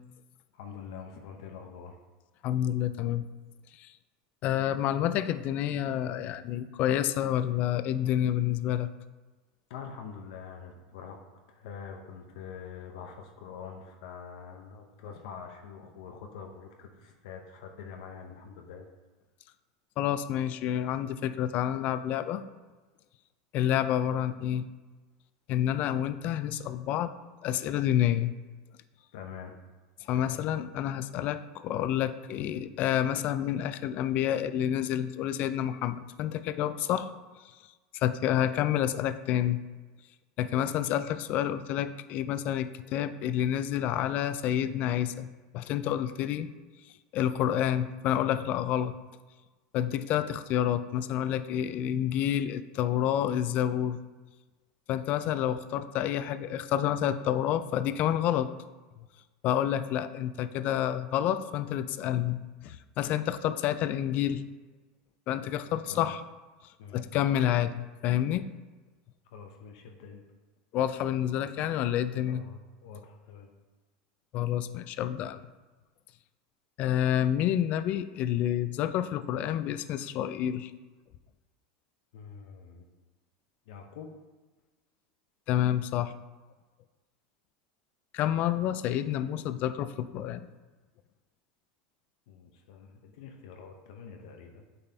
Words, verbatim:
الحمد لله مصطفى، ايه الاخبار؟ الحمد لله تمام. آه معلوماتك الدينية يعني كويسة ولا ايه الدنيا بالنسبة لك؟ آه الحمد لله، يعني كنت بروح كنت آه، كنت آه، بحفظ قرآن، فكنت بسمع شيوخ وخطب وبودكاستات، فالدنيا معايا يعني الحمد لله. خلاص ماشي، عندي فكرة. تعالى نلعب لعبة. اللعبة عبارة عن ايه؟ ان انا وانت هنسأل بعض اسئلة دينية. تمام. فمثلا انا هسألك واقول لك إيه آه مثلا من اخر الانبياء اللي نزل، تقولي سيدنا محمد، فانت كده جاوبت صح، فهكمل اسألك تاني. لكن مثلا سألتك سؤال قلت لك ايه مثلا الكتاب اللي نزل على سيدنا عيسى، رحت انت قلت لي القرآن، فانا اقول لك لا غلط. بديك تلات اختيارات، مثلا اقول لك ايه الانجيل، التوراة، الزبور. فانت مثلا لو اخترت اي حاجة، اخترت مثلا التوراة، فدي كمان غلط. فاقول لك لا انت كده غلط، فانت اللي تسألني. مثلا انت اخترت ساعتها الانجيل، فانت كده اخترت اه. صح، مم. فتكمل عادي. فاهمني؟ خلاص ماشي، ابدأ انت. واضحة بالنسبة لك يعني ولا ايه الدنيا؟ اه واضح تمام. خلاص ماشي، أبدأ أنا. آه مين النبي اللي اتذكر في القرآن باسم إسرائيل؟ مم. يعقوب. تمام صح. كم مرة سيدنا موسى اتذكر في القرآن؟ مم، س- اديني اختيارات، تمانية تقريبا.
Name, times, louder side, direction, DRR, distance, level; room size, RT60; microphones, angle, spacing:
voice 1, 0.5-2.0 9.7-11.2 11.5-18.9 29.1-29.5 65.9-66.1 66.8-67.0 69.3-70.2 72.2-73.5 82.1-82.9 83.7-84.1 92.3-94.6, left 6 dB, 75° left, 3 dB, 0.7 m, -45 dB
voice 2, 2.4-3.3 3.8-3.9 4.4-8.9 20.0-22.4 23.5-24.7 25.5-27.1 27.4-28.3 30.0-37.1 37.4-37.6 37.9-39.6 40.4-45.3 45.5-46.5 47.1-48.9 49.7-54.0 54.9-58.5 59.4-64.4 65.3-66.2 66.9-68.4 70.7-72.4 74.3-75.4 76.8-80.7 85.5-86.1 88.1-90.4, left 11 dB, 45° left, 12 dB, 0.3 m, -29 dB
8.6 x 4.1 x 2.7 m, 1.3 s
supercardioid pair, 130°, 4 cm